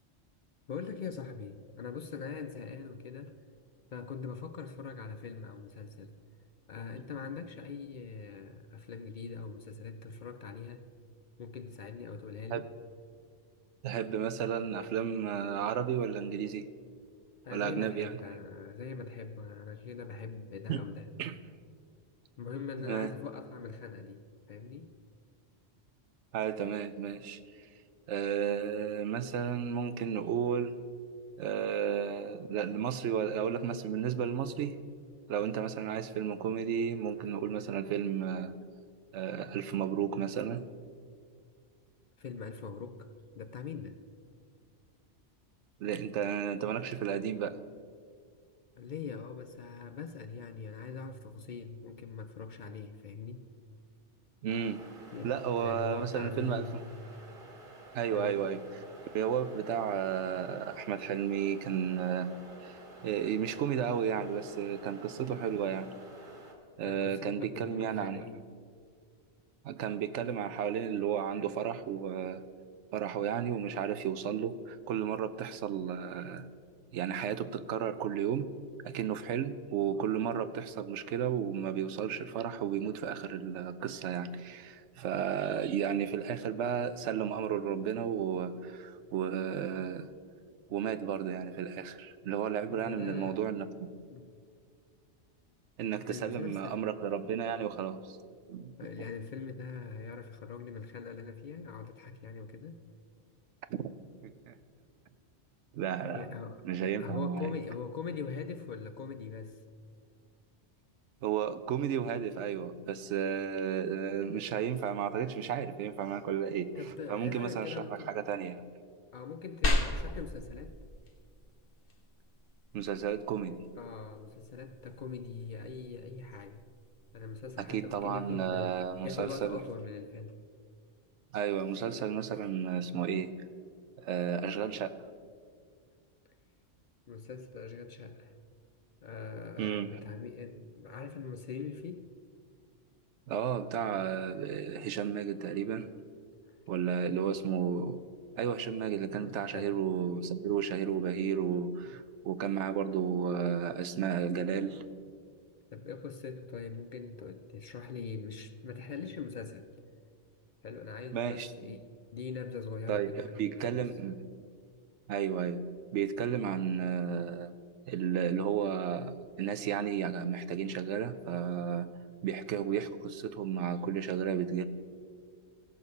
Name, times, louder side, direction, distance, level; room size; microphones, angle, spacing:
voice 1, 0.7-3.4 3.9-6.2 6.7-10.9 11.4-12.7 17.4-21.1 22.4-24.9 42.2-43.1 43.4-44.0 48.8-53.5 55.1-55.3 55.6-56.8 58.1-58.4 66.9-68.4 92.7-93.6 94.1-94.4 96.1-96.9 98.8-102.8 106.1-106.6 107.0-109.6 116.7-118.1 119.1-120.7 123.7-126.6 127.1-128.8 129.0-130.3 137.1-138.3 139.0-142.1 146.5-146.6 149.2-149.8 151.8-152.0 155.7-159.7 160.6-161.8 162.1-163.9, left 5 dB, 55° left, 0.6 m, -42 dB
voice 2, 13.8-16.7 17.5-18.1 20.7-20.8 21.2-21.4 22.8-23.1 26.3-27.4 28.1-30.8 31.4-34.7 35.3-38.5 39.1-40.6 45.8-47.6 54.4-54.8 55.2-56.8 57.9-58.6 59.1-62.3 62.6-65.9 66.8-68.2 69.6-72.4 72.9-76.5 76.9-78.5 78.8-90.1 90.7-93.9 95.8-98.2 98.5-98.7 103.7-103.9 104.2-104.5 105.7-106.2 106.6-107.5 111.2-116.7 117.1-118.6 122.7-123.6 127.6-129.6 131.3-133.3 134.0-134.9 139.6-139.9 143.3-145.9 146.7-148.0 148.4-155.0 161.1-161.5 162.9-164.1 165.1-165.6 165.9-167.5 167.9-171.9 172.2-174.7, right 8 dB, 85° right, 0.9 m, -33 dB
sound 1, 54.5-66.5, right 2 dB, 50° right, 1.5 m, -51 dB
sound 2, 119.6-129.6, left 1 dB, 75° left, 1.6 m, -39 dB
15.5 x 6.6 x 5.3 m
omnidirectional pair, 1.2 m